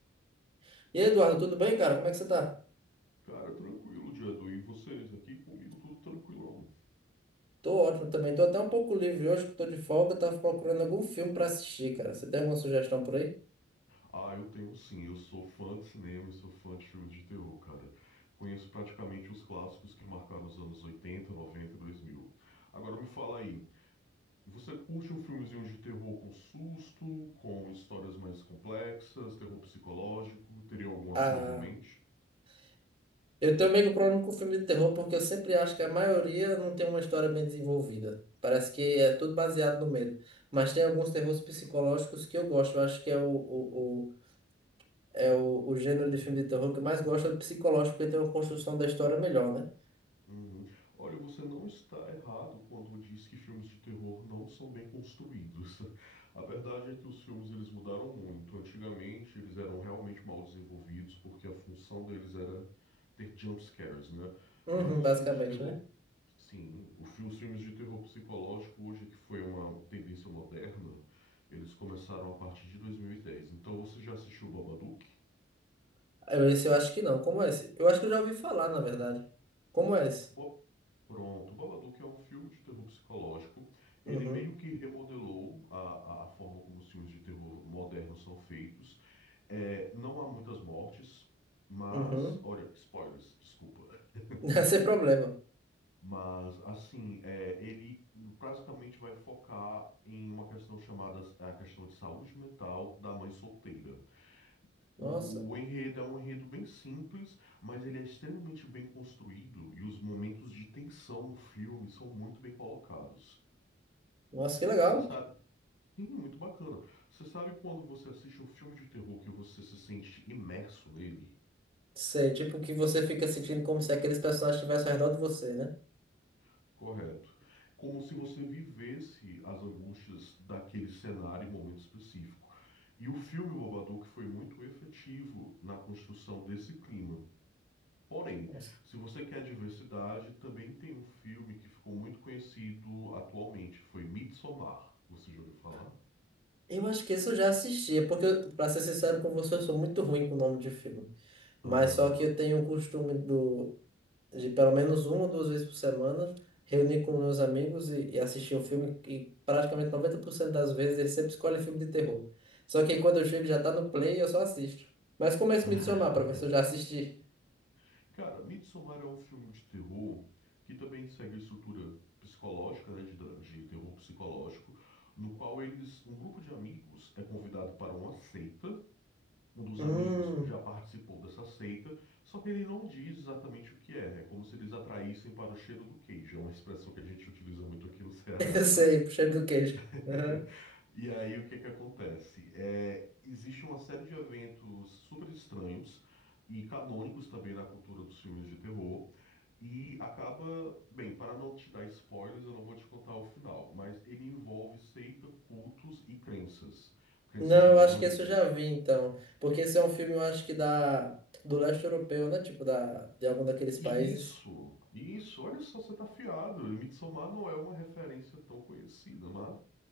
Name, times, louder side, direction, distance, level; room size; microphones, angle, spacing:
voice 1, 0.9-2.5 7.6-13.3 31.1-31.6 33.4-38.2 38.4-40.2 40.5-44.1 45.1-49.7 64.7-65.7 76.3-79.2 79.7-80.3 84.1-84.4 91.9-92.3 94.4-95.3 105.0-105.2 114.3-115.1 122.0-125.7 146.7-151.0 151.6-153.7 154.3-156.3 156.7-162.2 162.7-164.7 165.2-167.1 179.8-180.5 188.4-189.8 190.1-190.4 207.4-211.1 211.4-214.2, right 1 dB, 30° right, 4.1 m, -29 dB
voice 2, 3.2-6.7 13.9-23.9 24.5-32.0 50.3-62.7 63.2-65.8 66.4-75.1 80.3-80.5 81.1-91.2 91.7-94.4 96.0-104.5 105.0-113.4 114.8-115.2 116.0-121.3 126.4-137.3 138.1-146.0 151.6-152.3 165.6-166.1 167.8-170.3 170.7-172.0 172.2-178.8 179.5-189.0 189.7-208.4 213.8-219.6, left 1 dB, 90° left, 7.2 m, -44 dB
15.5 x 8.7 x 3.9 m
head